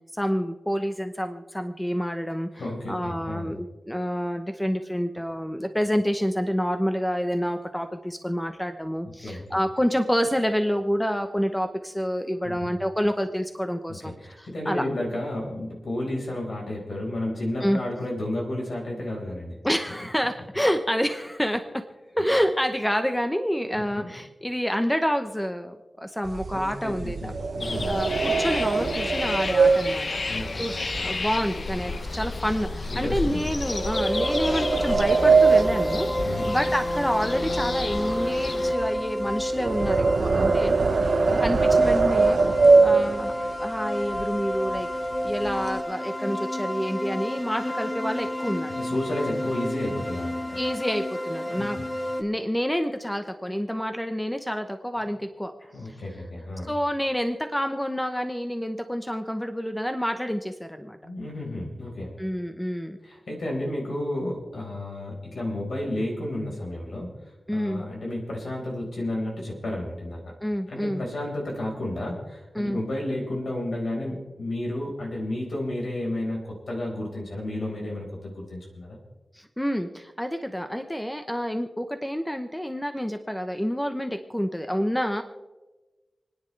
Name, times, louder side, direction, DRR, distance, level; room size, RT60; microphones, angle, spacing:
voice 1, 0.2-2.5 2.9-14.9 17.6-17.8 19.6-21.8 22.1-27.3 27.9-30.2 30.6-30.7 31.0-36.1 36.5-40.8 41.4-42.4 42.8-44.9 45.2-48.7 50.6-51.8 52.2-55.5 55.9-56.0 56.7-61.0 62.2-63.0 67.5-67.8 70.4-71.0 72.5-72.8 79.3-85.2, equal, 5° left, 7 dB, 0.9 m, -28 dB
voice 2, 2.5-3.5 9.0-9.6 12.4-12.7 13.9-19.6 23.7-24.1 26.5-28.0 30.3-30.7 30.9-31.1 32.9-33.6 36.2-36.5 41.1-41.4 48.7-50.6 51.5-51.9 55.6-56.7 61.0-62.2 63.0-67.2 67.5-70.3 70.7-79.0, left 1 dB, 80° left, -2 dB, 4.6 m, -32 dB
sound 1, 26.3-31.6 31.9-32.3 32.8-32.9 33.7-37.0 37.3-43.5 44.1-44.2 44.5-44.8 45.1-45.8, right 4 dB, 80° right, 0.7 m, -22 dB
sound 2, 27.6-38.7, left 3 dB, 55° left, 0.7 m, -32 dB
sound 3, 33.9-52.2, equal, 25° left, 1.5 m, -30 dB
29.0 x 10.0 x 3.3 m, 1.2 s
wide cardioid pair, 90°, 0 cm